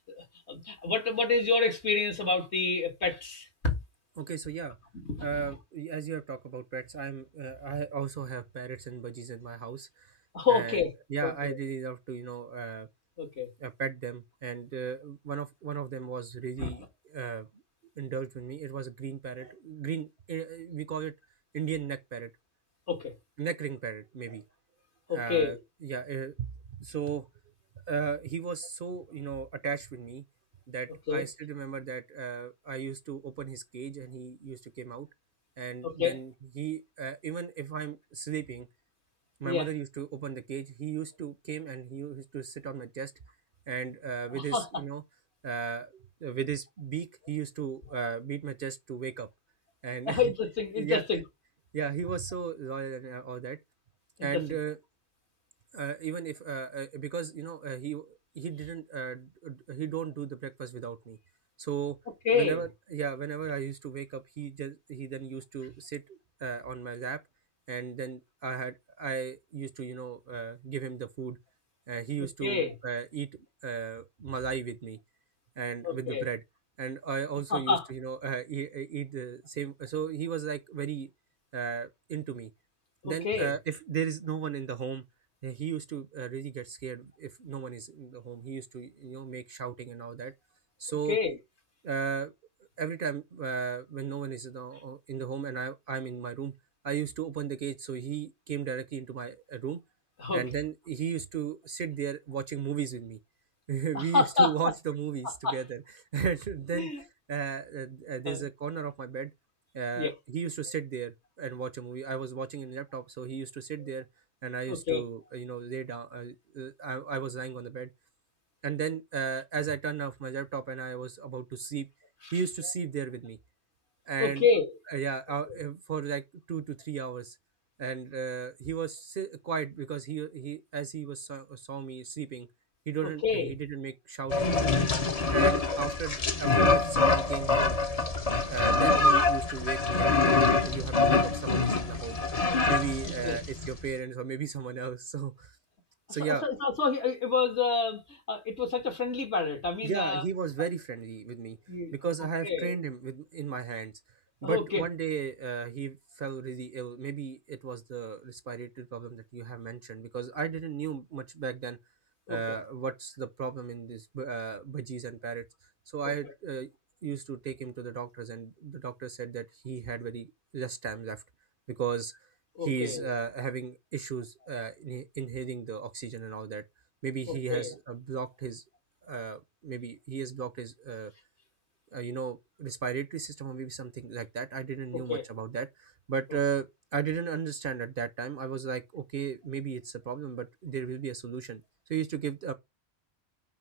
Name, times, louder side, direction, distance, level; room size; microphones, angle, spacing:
voice 1, 0.2-3.5 4.9-5.5 10.3-10.9 11.2-11.6 13.2-13.5 16.6-16.7 22.9-23.1 25.1-25.6 31.1-31.3 35.8-36.2 39.4-39.7 44.3-44.7 50.1-51.2 54.2-54.4 62.2-62.6 72.4-72.7 75.8-76.3 77.5-77.9 83.0-83.5 91.1-91.4 100.2-100.4 103.9-104.7 105.4-105.6 106.7-107.0 108.3-108.5 110.0-110.1 114.7-115.0 122.2-122.3 124.2-124.7 125.5-125.6 133.2-133.5 135.4-135.8 143.0-143.4 146.1-150.2 151.7-152.0 152.4-152.7 154.4-154.8 162.3-162.4 166.0-166.1 172.6-173.1 177.3-177.7 184.9-185.2, left 4 dB, 65° left, 2.3 m, -29 dB
voice 2, 4.2-4.8 5.2-10.2 10.5-10.8 11.1-12.9 13.6-16.8 17.1-17.6 18.0-21.1 21.5-22.3 23.4-24.4 25.1-25.5 25.8-27.2 27.9-30.2 30.7-35.1 35.6-38.7 39.4-43.1 43.7-45.0 45.4-49.3 49.8-50.2 50.8-51.0 51.7-53.6 54.2-54.8 55.7-61.2 61.6-62.0 62.3-67.2 67.7-71.4 71.9-75.0 75.6-76.4 76.8-81.1 81.5-82.5 83.0-85.0 85.4-90.3 90.8-91.2 91.8-92.3 92.8-96.5 96.8-99.8 100.3-103.2 103.7-105.8 106.1-109.3 109.7-114.1 114.4-117.9 118.6-121.9 122.3-123.4 124.1-124.4 124.9-127.4 127.8-132.5 132.9-134.9 135.3-137.8 138.5-142.2 142.7-145.6 146.1-146.4 149.8-151.6 151.9-153.9 154.4-161.8 162.3-165.4 165.9-166.7 167.0-171.2 171.7-172.1 172.6-176.6 177.0-178.6 179.0-181.1 181.9-191.6 191.9-192.5, right 7 dB, 55° right, 0.8 m, -35 dB
sound 1, 134.3-143.7, left 3 dB, 35° left, 0.8 m, -25 dB
5.8 x 5.2 x 6.1 m
omnidirectional pair, 1.2 m